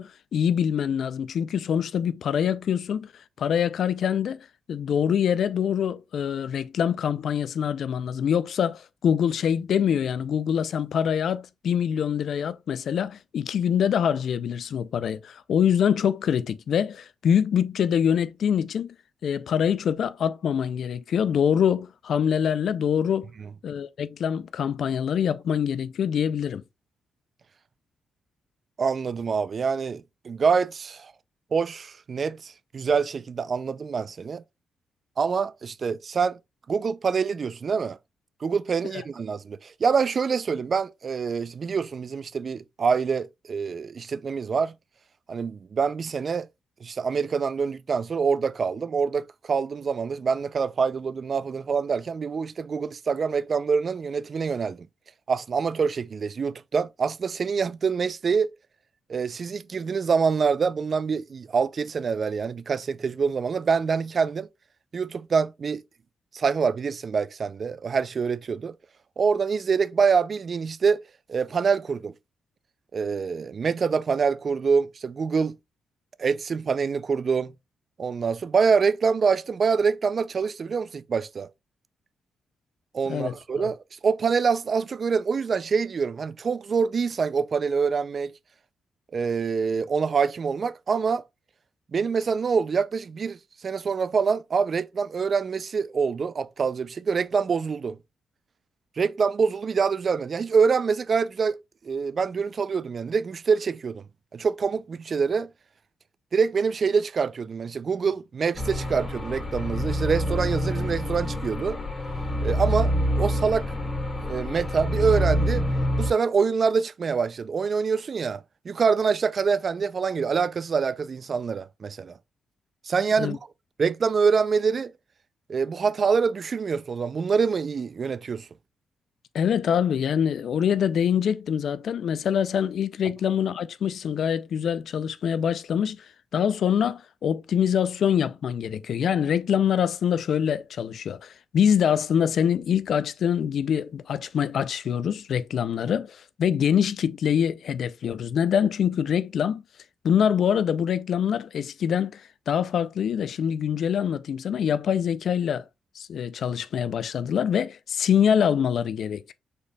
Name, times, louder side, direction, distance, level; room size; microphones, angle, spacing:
voice 1, 0.0-3.1 3.4-18.9 19.2-23.3 23.6-26.6 38.9-39.0 83.1-83.7 123.2-123.4 129.3-136.1 136.3-149.6 150.0-155.6 156.0-159.3, left 8 dB, 70° left, 0.3 m, -25 dB
voice 2, 28.8-31.1 31.5-34.4 35.2-36.4 36.7-38.0 38.4-44.7 45.3-46.5 46.8-54.9 55.3-58.5 59.1-64.5 64.9-65.8 66.3-68.7 69.2-71.0 71.3-72.1 72.9-75.5 76.2-77.5 78.0-81.5 82.9-88.3 89.1-91.2 91.9-98.0 99.0-101.6 101.8-104.0 104.3-105.5 106.3-111.8 112.4-113.6 114.2-115.6 115.9-122.2 122.8-123.4 123.8-124.9 125.5-128.5, right 5 dB, 50° right, 0.3 m, -25 dB
sound 1, 108.6-116.1, equal, 30° left, 1.7 m, -27 dB
5.1 x 4.1 x 2.2 m
cardioid pair, 85°, 0 cm